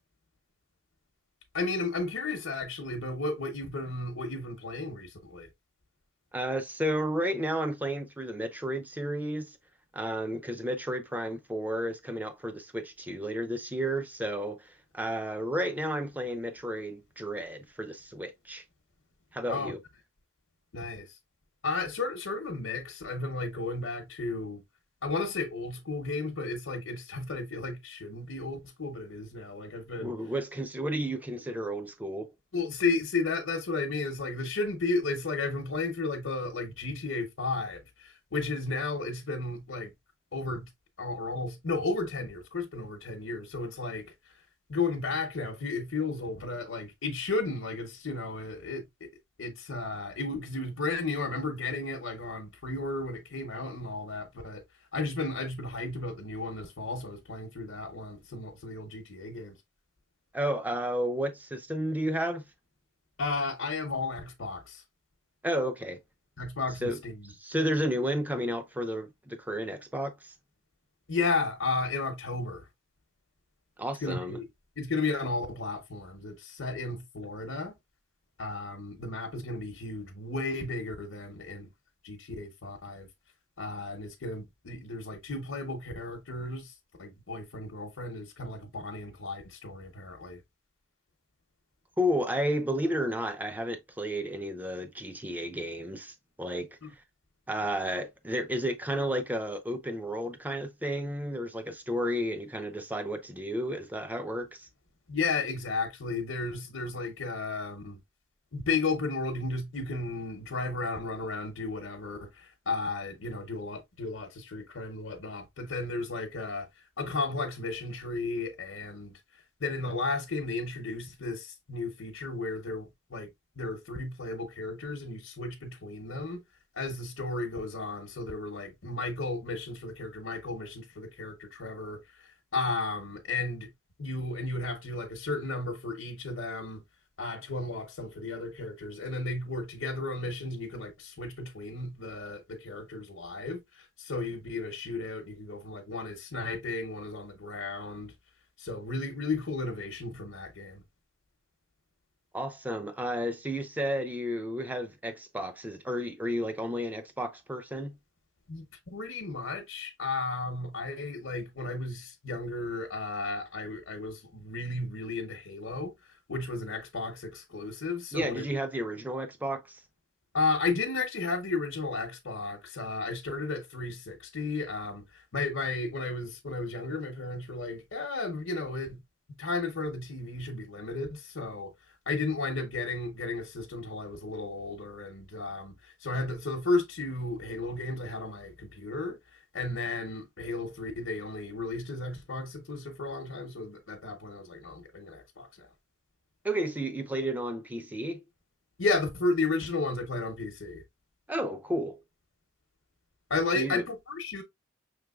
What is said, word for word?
I mean, I'm, I'm curious actually about what, what you've been what you've been playing recently. Uh, so right now I'm playing through the Metroid series, um, because Metroid Prime four is coming out for the Switch two later this year. So uh, right now I'm playing Metroid Dread for the Switch. How about Oh, you? nice. Uh, sort of sort of a mix. I've been like going back to I want to say old school games, but it's like it's stuff that I feel like shouldn't be old school, but it is now. Like I've been What's consider what do you consider old school? well, see, see that that's what I mean. It's like this shouldn't be. It's like I've been playing through like the like G T A five, which is now it's been like over or almost no over ten years. Of course, it's been over ten years. So it's like going back now. It feels old, but uh, like it shouldn't. Like it's you know it, it it's uh it because it was brand new. I remember getting it like on pre-order when it came out and all that. But I've just been I've just been hyped about the new one this fall. So I was playing through that one, some some of the old G T A games. Oh, uh, what system do you have? Uh, I have all Xbox. Oh, okay. Xbox and So Steam. so there's a new one coming out for the the current Xbox. Yeah, uh, in October. It's gonna Awesome. be it's gonna be on all the platforms. It's set in Florida. Um, the map is gonna be huge, way bigger than in G T A five. Uh, and it's gonna there's like two playable characters, like boyfriend, girlfriend. It's kind of like a Bonnie and Clyde story, apparently. Cool. I believe it or not, I haven't played any of the G T A games. Like, uh, there is it kind of like a open world kind of thing? There's like a story and you kind of decide what to do. Is that how it works? Yeah, exactly. There's there's like um big open world. You can just you can drive around, run around, do whatever. Uh, you know, do a lot do lots of street crime and whatnot. But then there's like a a complex mission tree, and then in the last game they introduced this new feature where there like there are three playable characters and you switch between them as the story goes on. So there were like Michael missions for the character Michael, missions for the character Trevor, um, and you and you would have to do like a certain number for each of them uh, to unlock some for the other characters, and then they work together on missions, and you could like switch between the the characters live. So you'd be in a shootout, you could go from like one is sniping, one is on the ground. So really, really cool innovation from that game. Awesome. Uh, so you said you have Xboxes. Are you, are you like only an Xbox person? Pretty much. Um, I like when I was younger, uh, I I was really, really into Halo, which was an Xbox exclusive. So Yeah, when did it you have the original Xbox? Uh, I didn't actually have the original Xbox. Uh, I started at three sixty. Um, my my when I was when I was younger, my parents were like, "Yeah, you know, it, time in front of the T V should be limited." So I didn't wind up getting getting a system till I was a little older, and um, so I had the, so the first two Halo games I had on my computer, and then Halo three they only released as Xbox exclusive for a long time. So th at that point, I was like, "No, I'm getting an Xbox now." Okay, so you, you played it on P C? Yeah, the for the original ones I played on P C. Oh, cool. I So like I you prefer shoot.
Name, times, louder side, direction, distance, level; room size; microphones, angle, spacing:
voice 1, 1.5-5.5 19.5-19.7 20.7-21.2 21.6-24.6 25.0-30.1 32.5-39.9 40.3-40.7 41.0-44.4 44.7-49.1 49.4-54.6 54.9-59.6 63.2-64.8 66.4-67.3 71.1-72.7 74.0-74.5 74.8-77.8 78.4-81.7 82.0-83.1 83.6-90.4 96.8-96.9 105.1-108.0 108.5-123.3 123.6-126.4 126.7-133.7 134.0-136.8 137.2-148.1 148.6-150.8 158.5-168.4 170.3-179.0 179.4-195.7 198.8-200.8 203.3-204.4, left 3 dB, 85° left, 0.8 m, -34 dB
voice 2, 6.3-9.6 9.9-18.6 19.3-19.8 30.0-32.3 60.3-62.4 65.4-66.0 66.8-67.0 67.4-70.3 73.8-74.4 92.0-96.7 97.5-104.7 152.3-157.9 168.1-169.8 196.4-198.2 201.3-202.0 203.6-203.8, equal, 10° right, 0.4 m, -32 dB
5.8 x 3.3 x 2.3 m
head